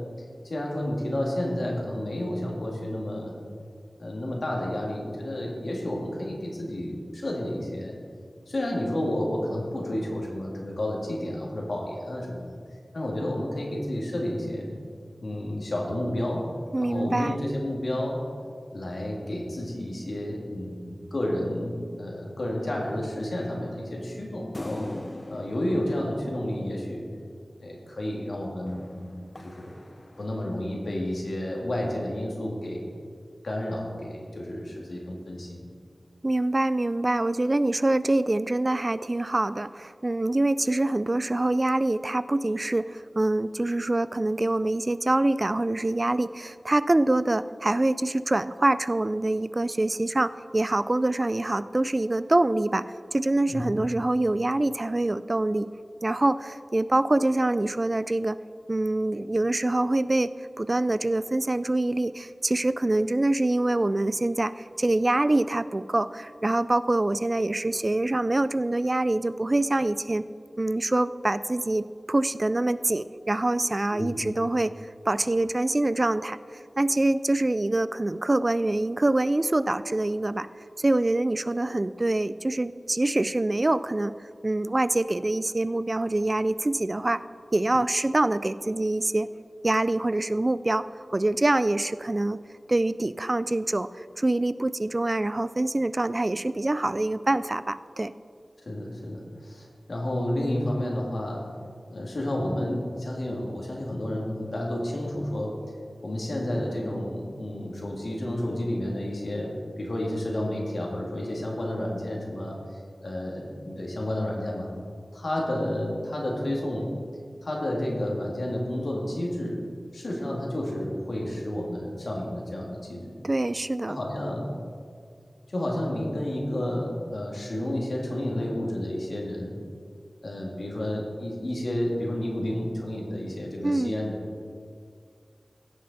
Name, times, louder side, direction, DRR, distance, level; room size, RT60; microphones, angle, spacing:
voice 1, 0.4-3.4 4.0-8.0 8.5-12.5 12.9-14.7 15.2-16.4 16.8-18.2 18.7-24.9 25.3-27.0 27.6-29.8 30.2-32.8 33.4-35.7 53.5-53.6 73.9-74.3 81.6-81.7 98.7-101.4 101.9-105.6 106.0-112.6 113.0-114.7 115.1-116.9 117.4-119.6 119.9-123.1 123.9-124.5 125.5-129.6 130.2-134.2, left 1 dB, 75° left, -1 dB, 2.1 m, -31 dB
voice 2, 16.7-17.4 36.2-52.8 53.1-55.7 56.0-58.4 58.7-60.3 60.6-70.2 70.6-80.5 80.8-84.1 84.4-87.2 87.5-89.3 89.6-92.4 92.7-98.1 123.2-124.0 133.6-133.9, right 2 dB, 40° right, 14 dB, 0.3 m, -25 dB
sound 1, 24.5-27.2 28.7-30.7, left 1 dB, 35° left, 0.6 m, -42 dB
16.5 x 6.5 x 4.1 m, 2.2 s
wide cardioid pair, 45°, 0 cm